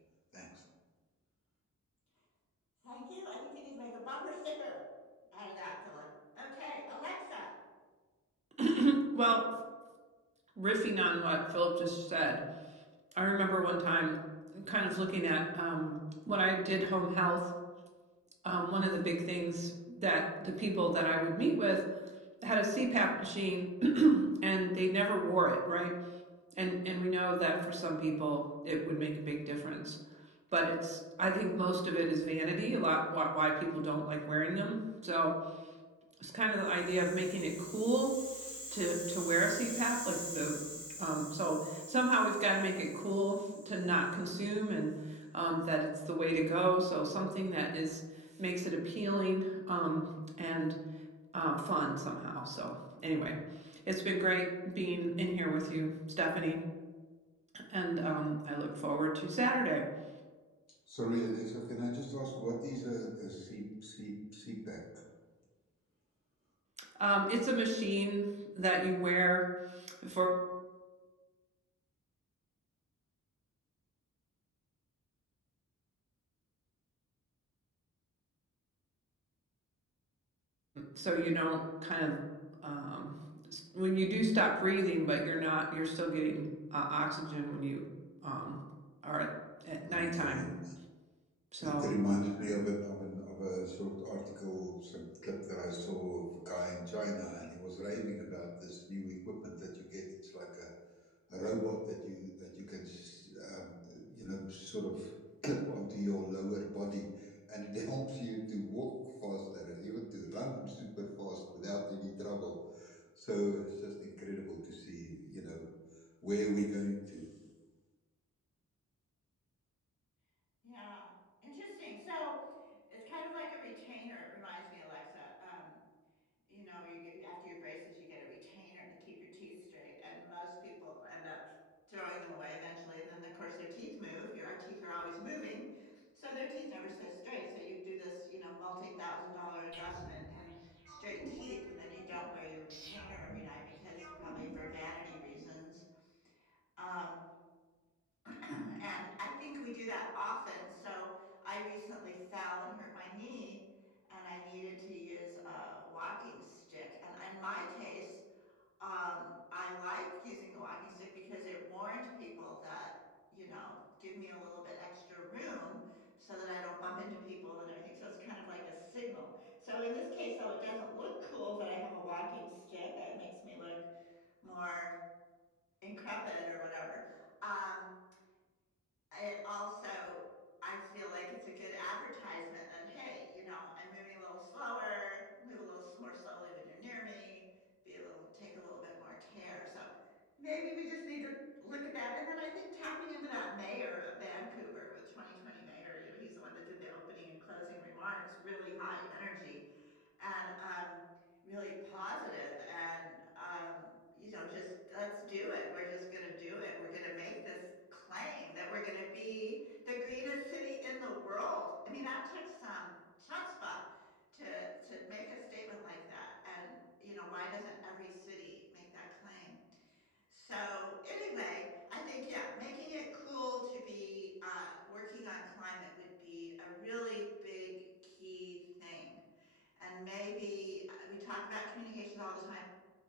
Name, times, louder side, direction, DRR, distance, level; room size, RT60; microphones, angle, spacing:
voice 1, 0.3-0.6 60.9-64.8 89.8-90.7 91.6-100.7 101.3-105.1 105.4-115.7 116.2-117.4, equal, 55° left, -6 dB, 0.9 m, -40 dB
voice 2, 2.8-4.8 5.3-6.1 6.3-7.5 120.6-121.1 121.4-125.8 126.5-131.5 131.9-146.1 146.4-147.2 148.2-153.6 154.1-162.9 163.3-174.9 175.8-177.9 179.1-180.2 180.6-187.4 187.8-191.3 191.6-201.0 201.4-212.9 213.2-227.8 228.0-232.6, left 1 dB, 70° left, -9 dB, 1.3 m, -46 dB
voice 3, 8.6-9.4 10.6-12.4 13.1-14.2 14.5-16.0 16.3-17.5 18.4-22.1 22.4-25.9 26.6-30.2 30.5-35.6 36.2-40.7 41.0-50.1 50.4-50.7 51.3-52.8 53.0-56.6 57.5-59.8 67.0-68.3 68.6-70.3 80.8-82.2 82.6-83.1 83.4-87.8 88.2-88.6 89.0-89.3 89.6-90.5 91.5-91.8, right 2 dB, 25° right, 1 dB, 0.3 m, -33 dB
Rattle (instrument), 36.5-44.7, equal, 15° left, 0.7 m, -46 dB
sound 1, 139.7-145.5, right 2 dB, 60° right, 0.7 m, -53 dB
2.7 x 2.5 x 2.4 m, 1.3 s
wide cardioid pair, 125°, 31 cm